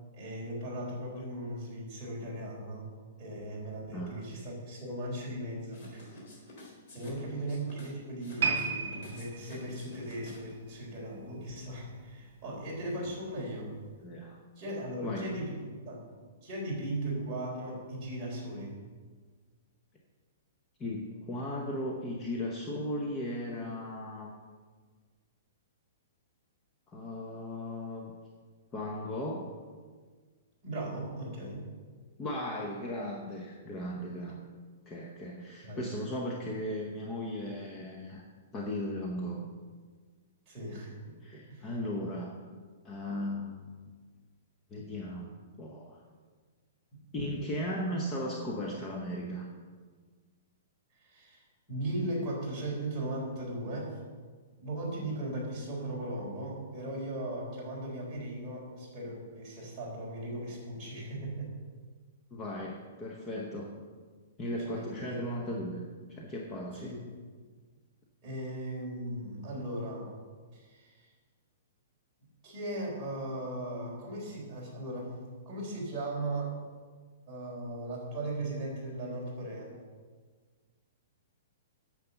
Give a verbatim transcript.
e ne ho parlato proprio con uno svizzero italiano e me l'ha detto che ci sta questo romancio di mezzo. E non ho capito neanche che tipo di se per sul tedesco, sul italiano, che sa. Oh, e te ne faccio una io. Chi è, allora, chi Vai. è dipinto, chi ha dipinto il quadro I girasoli? Il quadro I girasoli era uh, Van Gogh. Bravo, ok. Vai, grande, grande, grande. Ok, ok. Questo lo so perché mia moglie è patita di Van Gogh. Sì. Allora, eh, vediamo un po'. In che anno è stata scoperta l'America? millequattrocentonovantadue, molti dicono da Cristoforo Colombo, però io chiamandomi Amerigo spero che sia stato Amerigo Vespucci. Vai, perfetto. millequattrocentonovantadue, ci ha acchiappato. Sì. Ehm, allora, chi è, eh, come si, ah, allora, come si chiama, eh, l'attuale presidente della Nord Corea?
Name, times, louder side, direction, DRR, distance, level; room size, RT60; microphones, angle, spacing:
voice 1, 0.1-2.9 3.2-6.1 6.9-13.7 14.6-15.6 15.9-16.0 16.4-18.7 30.6-31.6 35.6-35.8 40.5-41.0 41.5-41.8 51.0-51.4 51.7-54.0 54.6-61.5 64.6-65.5 66.8-67.0 68.2-70.1 70.5-71.0 72.4-75.2 75.5-76.5 77.3-79.7, right 1 dB, 15° right, -6 dB, 3.7 m, -37 dB
sound 1, 5.7-10.6, left 2 dB, 40° left, 3.7 m, -50 dB
sound 2, 8.4-11.7 12.0-12.3 12.9-13.0, right 6 dB, 50° right, 2.4 m, -35 dB
voice 2, 14.0-14.4 15.0-15.3 20.8-24.3 26.9-28.1 28.7-29.6 32.2-34.5 34.9-38.2 38.5-39.5 41.2-42.3 42.8-43.7 44.7-46.0 47.1-49.5 62.3-63.7 64.4-65.8 66.1-66.9, left 1 dB, 15° left, -1 dB, 0.8 m, -36 dB
9.6 x 7.5 x 6.9 m, 1.5 s
hypercardioid pair, 175°, 0 cm